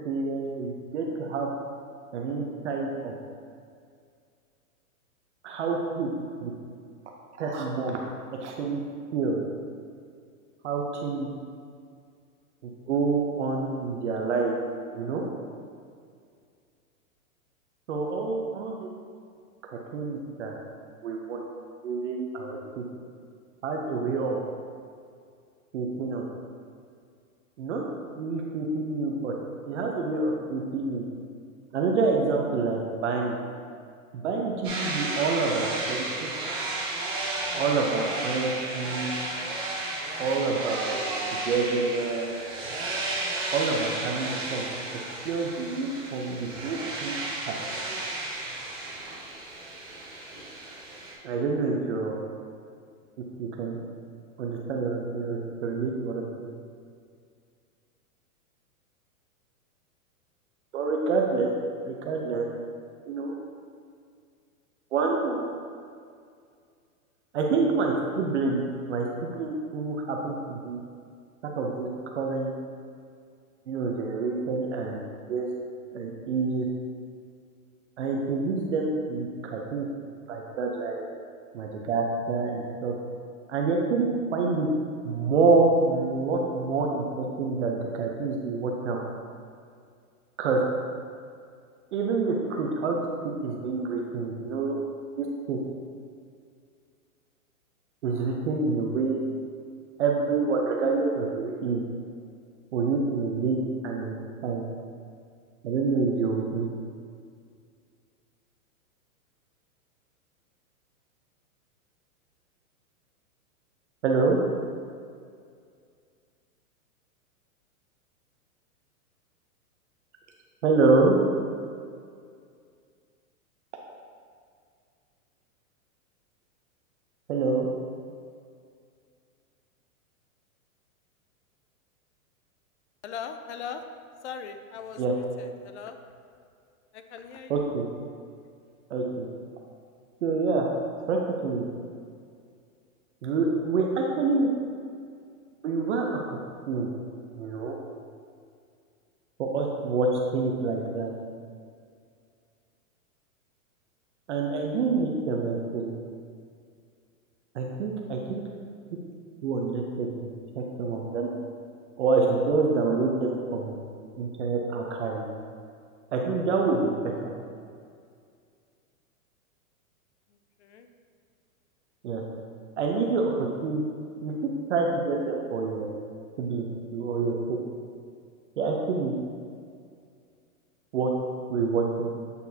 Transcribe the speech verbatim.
they get to have an insight of how to test mode actually feel, how to go on in their life, you know. So all, all the cartoons that we watch during our kids are a way of teaching us. Not really teaching you, but it has a way of teaching you. Another example like buying. Buying teaches you all about friendship, all about friendship, all about together, all about having fun. It shows you from the good past. I don't know if you if you can understand what I'm saying, what I'm saying. But regardless, regardless, you know, one I think my siblings, my siblings who happen to be part of this current, you know, generation and this and ages, I introduced them to cartoons like that, like Madagascar and stuff, and they actually find it more, a lot more interesting than the cartoons they watch now. Because even the script, how the script is being written, you know, this thing is written in a way everyone, regardless of your age, for you to relate and understand. I don't know if you're with me. Hello? Hello? Hello? Hello, hello. Sorry, I was Yeah. muted. Hello, I can hear you. Okay. Okay. So yeah, practically, we we actually we were opportune, you know, for us to watch things like that. And I do miss them actually. I think I think I should go on Netflix and check some of them. Or I should just download them from Internet Archive. I think that would be better. Okay. Yeah. I need the opportunity. You should try to get them for your siblings you or your kids. They actually want we want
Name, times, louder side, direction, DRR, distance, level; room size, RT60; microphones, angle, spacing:
voice 1, 0.0-1.5 2.1-3.1 5.4-6.1 6.4-6.5 7.4-8.0 8.4-8.8 9.1-9.4 10.6-11.3 12.6-14.6 14.9-15.3 17.9-18.9 19.9-20.6 21.0-21.4 21.8-22.8 23.6-24.4 25.7-26.2 27.6-27.8 28.2-29.3 29.7-31.0 31.7-33.4 34.1-36.0 37.5-39.1 40.2-41.1 41.4-42.4 43.5-44.7 45.2-47.1 47.5-47.6 51.2-52.2 53.4-53.8 54.4-56.2 60.7-61.5 61.9-62.5 63.1-63.3 64.9-65.4 67.3-68.6 68.9-69.1 69.3-70.8 71.6-72.5 73.7-75.0 75.3-75.5 75.9-76.7 78.0-79.9 80.3-81.0 81.5-82.9 83.5-84.7 85.0-89.0 90.4-90.6 91.9-93.0 93.4-94.7 95.2-95.6 98.0-99.2 100.0-101.8 102.7-103.6 103.8-104.1 104.4-104.6 105.6-106.7 114.0-114.4 120.6-121.2 127.3-127.7 135.0-135.1 137.5-137.9 138.9-139.3 140.2-140.7 141.1-141.7 143.2-144.5 145.6-146.2 146.7-146.9 147.4-147.8 149.4-151.1 154.3-155.9 157.5-158.4 159.4-161.3 162.0-163.7 164.2-165.2 166.1-167.1 172.0-172.2 172.8-173.8 174.2-176.0 176.4-176.7 176.9-177.6 178.6-179.2 180.9-181.1 181.5-181.9, right 4 dB, 55° right, 0 dB, 0.7 m, -27 dB
sound 1, 34.6-51.1, right 2 dB, 10° right, 0.6 m, -33 dB
voice 2, 133.0-133.8 134.2-135.0 135.7-135.9 137.1-137.5 170.7-170.8, left 7 dB, 55° left, 7 dB, 0.5 m, -38 dB
8.1 x 4.4 x 2.7 m, 2.2 s
hypercardioid pair, 165°, 43 cm